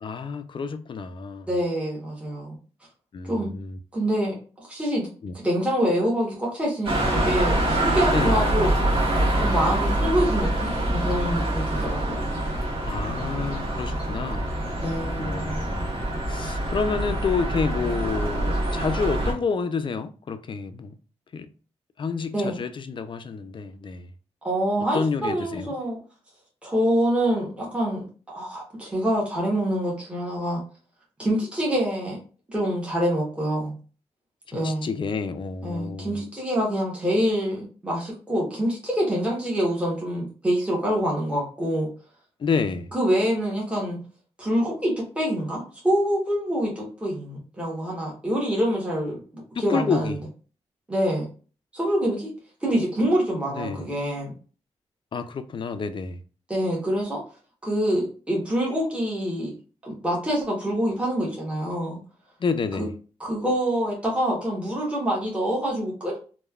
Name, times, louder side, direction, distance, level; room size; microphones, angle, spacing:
voice 1, 0.0-1.5 3.1-3.8 5.2-5.3 8.1-8.4 12.9-14.5 15.2-16.0 16.3-20.9 21.3-21.5 22.0-24.1 24.9-25.7 34.5-36.1 42.4-42.9 49.6-50.2 53.6-53.8 55.1-56.2 62.4-63.0, left 5 dB, 45° left, 0.3 m, -29 dB
voice 2, 1.5-2.6 3.2-3.5 3.9-5.1 5.3-8.7 9.3-12.2 14.8-15.7 22.3-22.6 24.4-26.0 26.6-30.6 31.2-32.2 32.5-33.7 34.5-34.9 35.6-41.9 42.9-44.0 44.4-50.2 50.9-51.3 51.7-52.3 52.6-54.3 56.5-57.2 57.6-59.5 59.8-62.0 62.8-62.9 63.2-66.2, equal, 10° right, 1.0 m, -26 dB
sound 1, 6.8-19.3, right 1 dB, 50° right, 1.1 m, -25 dB
3.1 x 2.1 x 2.3 m
cardioid pair, 60°, 12 cm